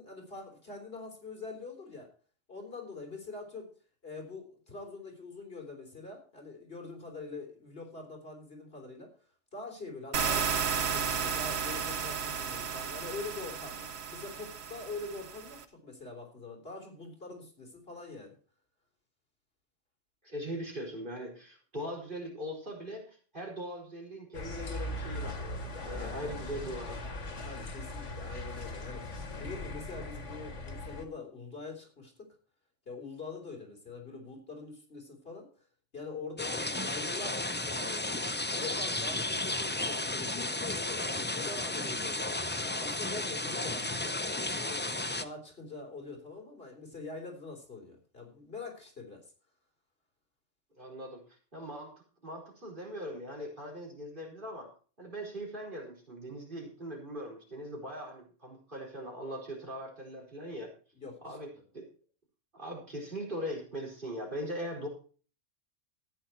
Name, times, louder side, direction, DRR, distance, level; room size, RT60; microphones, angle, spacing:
voice 1, 0.0-2.1 2.5-3.7 4.0-9.1 9.5-18.4 25.6-26.5 27.0-32.1 32.9-35.5 35.9-42.3 42.6-44.9 45.2-49.3 60.9-61.4, left 3 dB, 50° left, 2 dB, 4.1 m, -44 dB
sound 1, 10.1-15.6, right 6 dB, 60° right, 1.2 m, -33 dB
voice 2, 20.2-27.0 50.7-51.2 51.5-51.9 52.2-54.7 55.0-60.7 61.2-61.9 62.5-64.9, equal, 40° right, 0 dB, 4.7 m, -40 dB
sound 2, 24.3-31.0, left 1 dB, 75° left, 2.1 m, -39 dB
sound 3, 36.4-45.2, left 2 dB, 10° left, 0.6 m, -33 dB
14.0 x 9.9 x 4.5 m, 0.39 s
omnidirectional pair, 1.3 m